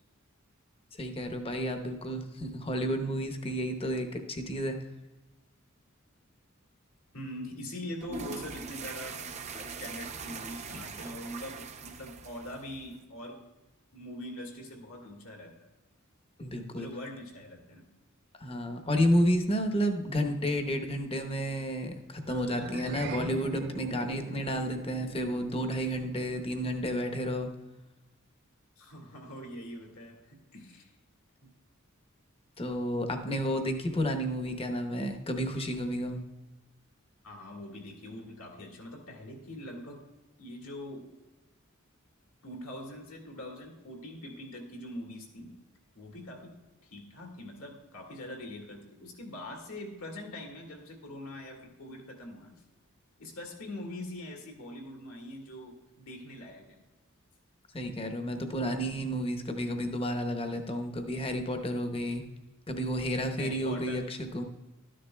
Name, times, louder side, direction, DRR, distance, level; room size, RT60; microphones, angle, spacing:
voice 1, 0.9-4.8 16.4-16.9 18.4-27.5 32.6-36.2 57.7-62.2 62.7-64.4, equal, 30° left, 6 dB, 0.8 m, -31 dB
voice 2, 7.1-9.2 9.5-13.4 13.9-15.7 16.8-17.9 28.8-30.9 37.2-40.0 40.4-41.1 42.4-45.5 46.0-46.5 46.8-52.5 53.2-56.8 63.4-64.1, left 1 dB, 85° left, 1 dB, 1.9 m, -43 dB
sound 1, 8.0-13.0, right 5 dB, 35° right, 0.5 m, -42 dB
sound 2, 22.2-26.8, right 2 dB, 55° right, 0.8 m, -42 dB
12.5 x 10.0 x 2.2 m, 1.1 s
head